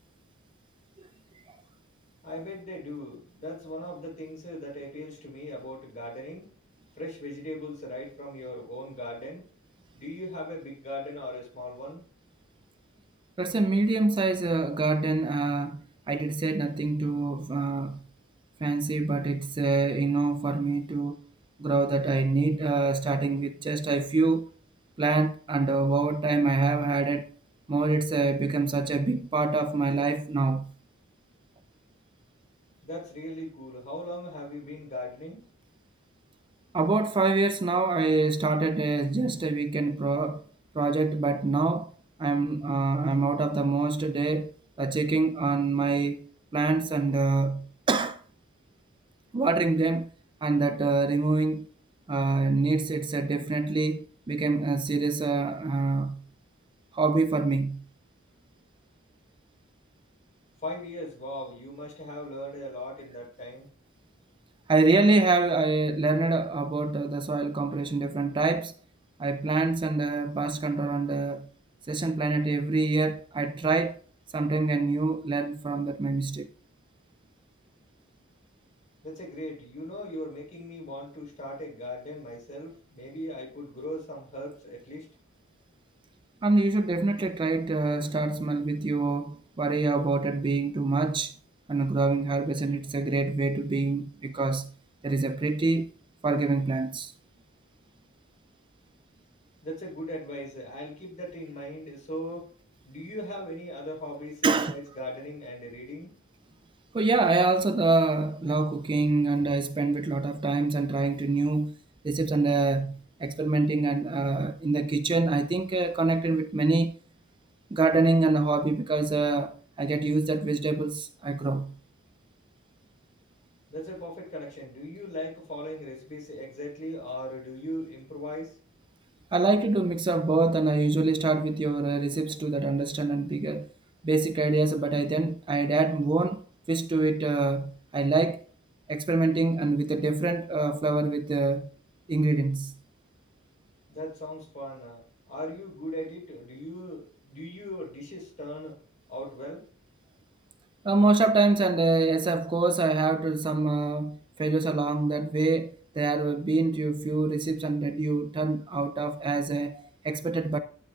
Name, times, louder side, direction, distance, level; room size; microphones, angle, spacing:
voice 1, 2.2-6.5 6.9-9.5 9.9-12.0 32.8-35.4 60.6-63.7 79.0-85.1 99.6-102.5 102.8-106.1 123.7-128.6 143.9-148.8 149.1-149.7, left 1 dB, 35° left, 4.1 m, -38 dB
voice 2, 13.4-15.8 16.1-18.0 18.6-21.2 21.6-24.5 25.0-27.3 27.7-30.7 36.7-40.4 40.7-41.9 42.2-44.5 44.8-46.2 46.5-48.2 49.3-50.1 50.4-51.7 52.1-56.3 56.9-57.8 64.7-68.7 69.2-71.5 71.9-74.0 74.3-76.5 86.4-91.3 91.7-94.7 95.0-95.9 96.2-97.1 104.4-104.7 106.9-111.8 112.0-117.0 117.7-121.8 129.3-133.7 134.0-138.4 138.9-141.7 142.1-142.8 150.8-160.6, right 3 dB, 25° right, 0.4 m, -26 dB
11.5 x 9.2 x 2.4 m
head